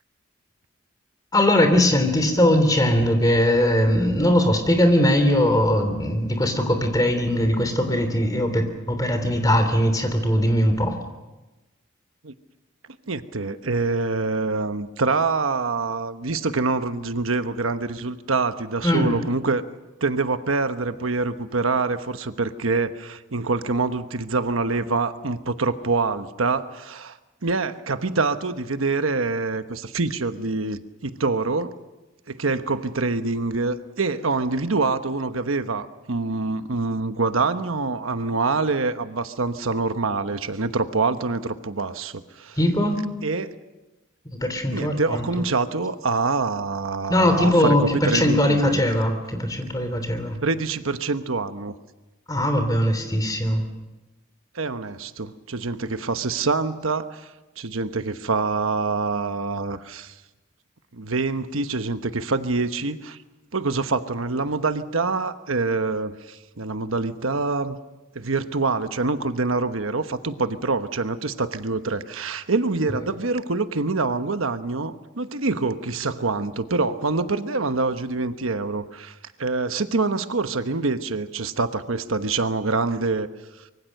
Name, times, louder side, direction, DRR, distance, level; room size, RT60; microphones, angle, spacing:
voice 1, 1.3-11.0 18.8-19.1 42.6-43.0 44.4-45.3 47.1-50.4 52.3-53.6, left 1 dB, 20° left, 6 dB, 3.2 m, -20 dB
voice 2, 13.1-19.7 20.0-31.7 32.3-42.6 43.2-43.6 44.7-48.8 50.4-51.7 54.5-57.3 57.6-60.1 60.9-63.2 63.5-67.8 68.1-83.3, right 3 dB, 90° right, 9 dB, 1.2 m, -25 dB
25.5 x 23.5 x 6.6 m, 1.1 s
head